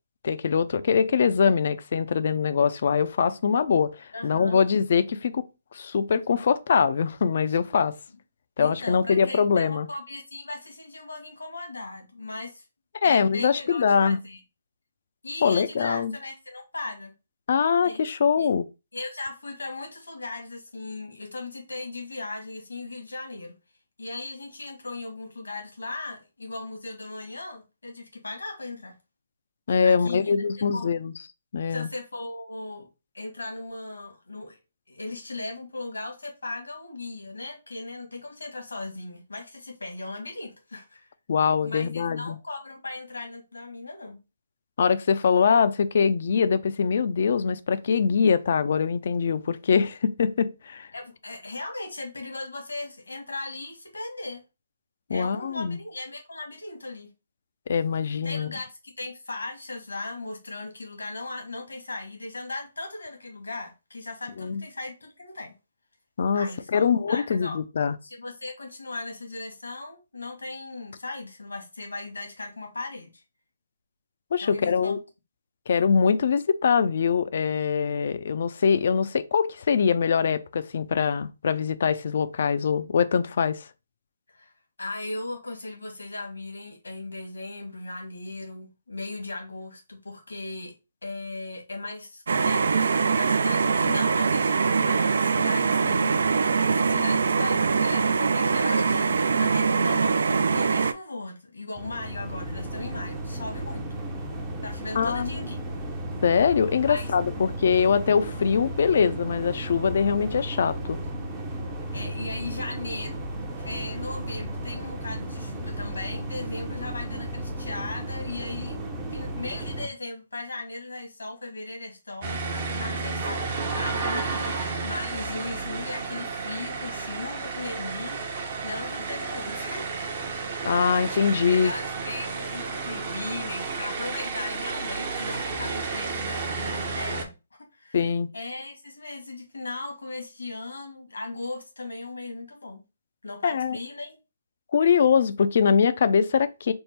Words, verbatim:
Tem aquele outro aquele aquele exame, né, que você entra dentro do negócio lá, eu faço numa boa. Não vou Aham. dizer que fico super confortável, mas eu faço. Então acho que Então, não para teria quem tem uma problema. fobia assim, vai se sentir um pouco incomodado, mas É, é mas bem acho que legal de dá. fazer. Pô, E é de legal. graça, né? Você não paga. Ah, que Tem que show! eu já fui para muitos lugares assim, eu só visitei de viagem assim o Rio de Janeiro. E aí a gente entrou em alguns lugares lá, igual o Museu da Manhã, eu tive que pagar para entrar. É, a Aqui em maioria Minas, dos se for, museus. se É. você for entrar numa, num- eles te levam pro lugar, você paga o guia, né? Porque né, não tem como você entrar sozinha. Vai que você se perde, é um labirinto. Uau, é Mas eles verdade. não cobram para entrar dentro da mina, não. Na hora que você falou, ah, não sei o que, guia, daí eu pensei, meu Deus, mas pra que guia? Tá, agora eu entendi o porquê. É, é- realmente é perigoso você entrar ali e se perder. É um Uau, labirinto, é meio que um labirinto ali. é, Tem imagino. lugares que tem faixas lá mostrando que o lugar não, há- não tem saída. Eles já andaram tanto dentro daquele lugar que já sabe tudo que Hum. tem saída e tudo que não tem. Aí Nossa, eu eles quero colocam muito placas, ó. visitar. Se você continuar nessa direção, não tem saída. Você, não vai, você vai dar de cara com uma parede. Poxa, eu Então eles quero, vão. quero muito visitar, viu? É, eu não sei, eu não sei qual que seria a melhor época assim para para visitar esses locais, ou, ou é tanto faz. Ah, eu aconselho vocês a virem em dezembro, janeiro, meio de agosto, porque é, é mais frio. Brasileiro não planeja muito bem as coisas. Essa cidade é cidade pequena e realmente é muito, é muito chuvoso. Igual maio agora, nós estamos em maio, chove muito. Tá chovendo todo Ah, dia aqui. sério? É Mas engraçado, porque eu até o frio, beleza, mas a chuva daí realmente é chato. é, e aí janeiro, é, novembro tem um bocado de chuva também. Dezembro já vai dando aquela estiada. E aí, em- meio de dezembro para janeiro já é sol, fevereiro é sol. Março é sol. E maiozinho e junho é aquele frio com chuva, neblina. Não fica difícil. Ah, entendi. Mas tem muito turismo, aproveitar realmente é, Sim. é esses meses de final, começo de ano, agosto também é um mês muito bom. Não faz É, frio, né? curioso, porque na minha cabeça era quente.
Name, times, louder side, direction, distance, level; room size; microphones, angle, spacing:
voice 1, 0.2-5.4 5.7-7.9 8.6-9.9 13.0-14.2 15.4-16.1 17.5-18.7 29.7-31.1 31.5-31.9 41.3-42.4 44.8-50.9 55.1-55.8 57.7-58.5 64.4-64.6 66.2-67.9 74.3-75.0 75.7-83.6 105.0-105.3 106.2-111.0 130.6-131.7 137.9-138.3 143.4-143.8 144.7-146.7, left 6 dB, 55° left, 0.4 m, -23 dB
voice 2, 4.1-4.6 8.6-12.6 13.0-14.4 15.2-17.1 17.8-18.0 18.4-18.5 18.9-23.5 24.0-28.9 29.8-30.3 30.7-30.9 31.7-32.9 33.1-34.6 34.9-41.1 41.6-44.2 50.9-54.4 55.1-57.1 58.2-65.5 66.3-67.6 68.0-73.2 74.4-75.0 84.3-84.5 84.8-90.7 91.0-96.2 96.6-103.8 104.6-105.6 106.8-107.1 111.9-118.8 119.1-122.4 122.7-123.5 123.7-124.6 124.8-130.0 131.5-137.3 137.6-138.1 138.3-142.8 143.2-144.2, left 2 dB, 90° left, 1.4 m, -37 dB
sound 1, 92.3-100.9, right 5 dB, 70° right, 0.4 m, -23 dB
sound 2, 101.8-119.9, right 1 dB, 15° right, 0.6 m, -34 dB
sound 3, 122.2-137.3, right 4 dB, 45° right, 0.9 m, -32 dB
3.6 x 2.0 x 4.3 m
hypercardioid pair, 150°, 0 cm